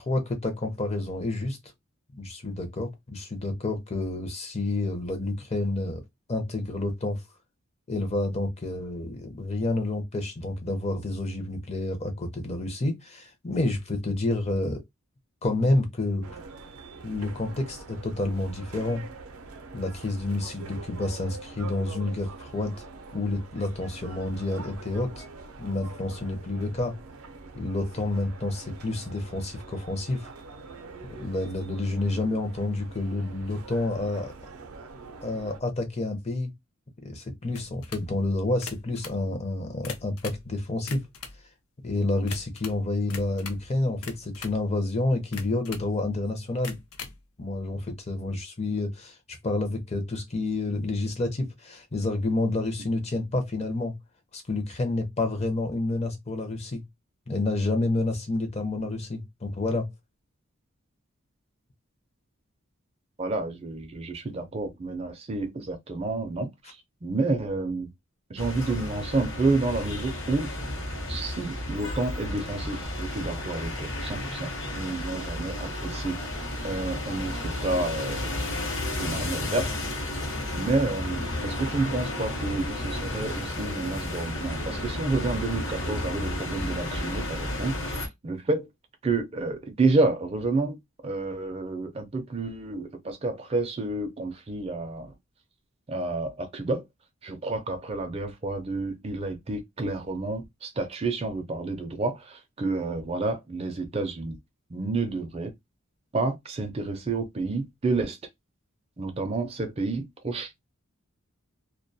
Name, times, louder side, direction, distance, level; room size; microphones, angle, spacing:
voice 1, 0.0-1.6 2.1-6.0 6.3-7.2 7.9-14.8 15.4-16.3 17.0-19.1 19.7-22.7 23.1-25.2 25.6-27.0 27.5-30.3 31.2-34.3 35.2-36.5 37.0-41.1 41.8-46.8 47.4-54.0 54.3-56.8 57.3-59.9, left 2 dB, 30° left, 0.5 m, -29 dB
sound 1, 16.2-35.6, right 3 dB, 85° right, 0.5 m, -44 dB
sound 2, 37.6-38.1 38.5-39.2 39.7-40.5 40.8-41.4 42.3-42.8 43.1-43.7 44.0-44.6 45.3-45.9 46.5-47.2, left 5 dB, 90° left, 0.5 m, -41 dB
voice 2, 63.2-67.9 68.3-70.5 71.1-76.2 76.6-78.3 79.0-79.7 80.5-88.7 89.0-90.8 91.0-95.1 95.9-96.8 97.2-104.4 104.7-105.5 106.1-108.2 109.0-110.6, right 3 dB, 30° right, 0.3 m, -29 dB
sound 3, 68.4-88.1, left 1 dB, 55° left, 0.8 m, -32 dB
2.2 x 2.2 x 2.6 m
head